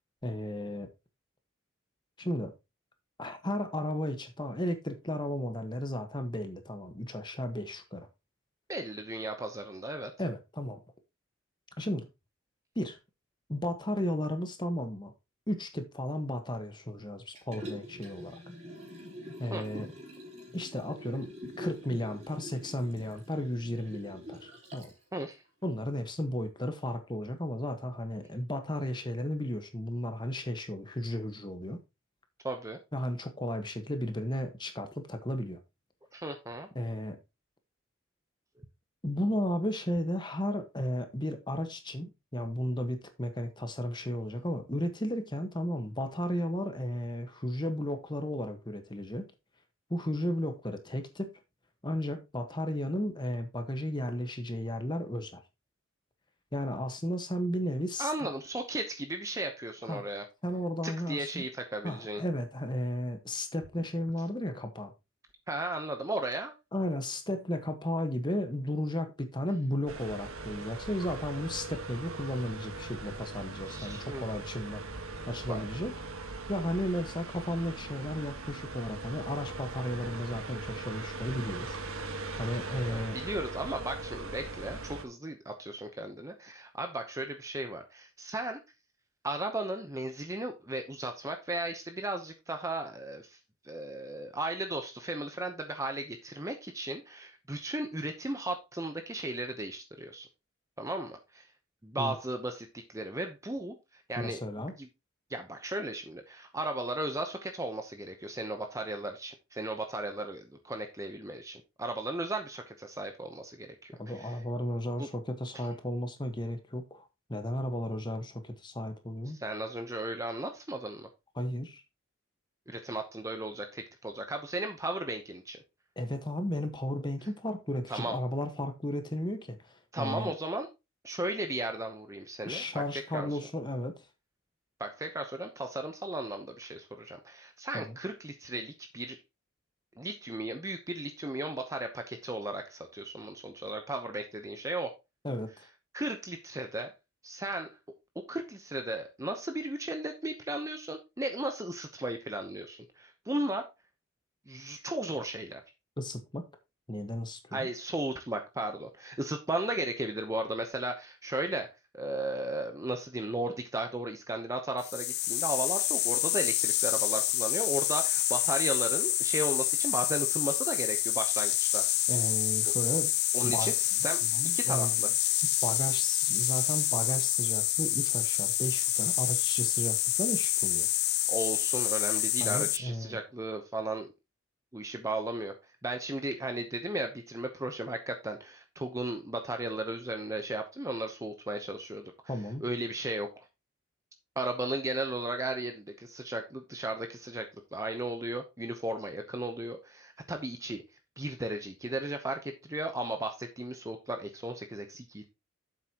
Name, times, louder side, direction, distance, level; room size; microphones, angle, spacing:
voice 1, 0.2-0.9 2.2-2.5 3.2-8.1 10.2-10.8 11.8-12.1 12.7-13.0 13.5-15.1 15.5-18.4 19.4-19.9 20.5-21.3 21.6-24.9 25.6-31.8 32.9-35.6 36.7-37.2 39.0-49.3 49.9-51.4 51.8-55.4 56.5-58.1 59.9-60.0 60.4-61.4 61.8-64.9 66.7-81.8 82.4-83.2 102.0-102.1 104.2-104.7 114.0-119.4 121.3-121.8 126.0-130.3 132.4-134.1 137.7-138.0 145.2-145.7 156.0-156.4 156.9-157.7 172.1-173.1 173.4-173.7 174.2-175.0 175.6-180.9 182.4-183.2 192.3-192.6, left 1 dB, 20° left, 1.4 m, -34 dB
voice 2, 8.7-10.1 19.5-19.6 25.1-25.4 32.4-32.8 36.1-36.7 38.6-38.7 58.0-60.2 60.8-62.2 65.5-66.5 73.7-74.3 75.5-75.6 82.9-88.6 89.2-93.4 93.6-100.3 100.8-101.5 101.8-104.4 104.8-104.9 105.3-114.4 115.0-115.1 119.3-121.1 122.7-125.6 127.9-128.2 129.9-130.7 131.0-132.6 132.9-133.3 134.8-139.2 140.0-144.9 145.9-146.9 147.2-147.7 148.3-153.7 154.5-155.6 157.5-161.7 161.9-171.9 173.3-174.2 174.5-175.1 181.3-184.1 184.7-185.5 185.8-192.0 192.6-193.4 194.4-197.5 197.7-200.8 201.2-205.2, right 1 dB, 15° right, 0.8 m, -35 dB
Liquid, 17.4-25.0 25.5-25.6, left 1 dB, 30° right, 3.7 m, -45 dB
sound 1, 69.9-85.0, right 3 dB, 80° right, 1.5 m, -40 dB
sound 2, 164.8-182.8, left 17 dB, 50° left, 0.4 m, -28 dB
9.9 x 7.8 x 2.9 m
head